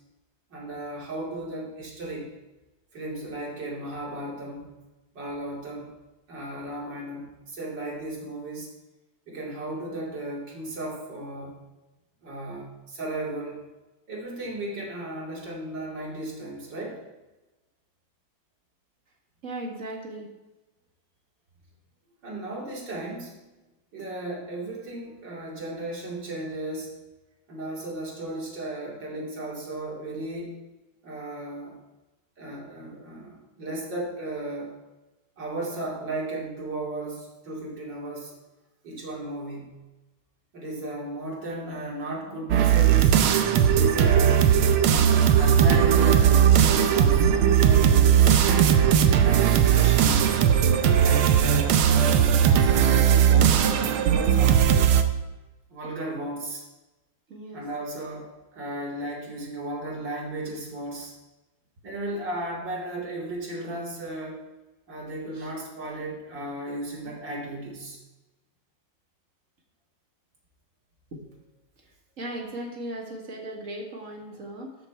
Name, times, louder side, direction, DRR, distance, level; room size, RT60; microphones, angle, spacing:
voice 1, 0.5-2.3 2.9-4.7 5.1-5.9 6.3-8.7 9.3-11.6 12.2-13.6 14.1-17.0 22.2-23.4 23.9-27.0 27.5-30.6 31.0-31.8 32.4-34.7 35.4-38.3 38.8-39.8 40.5-43.2 43.7-44.6 44.9-48.4 49.2-50.4 51.0-54.8 55.7-56.6 57.5-61.1 61.8-64.4 64.9-68.0, right 1 dB, 60° right, -4 dB, 3.2 m, -35 dB
voice 2, 19.4-20.3 57.3-57.6 65.4-65.5 72.2-74.7, right 1 dB, 40° right, 0 dB, 2.0 m, -37 dB
sound 1, 42.5-55.0, right 9 dB, 85° right, 1.6 m, -18 dB
13.0 x 6.8 x 4.5 m, 1.1 s
omnidirectional pair, 2.2 m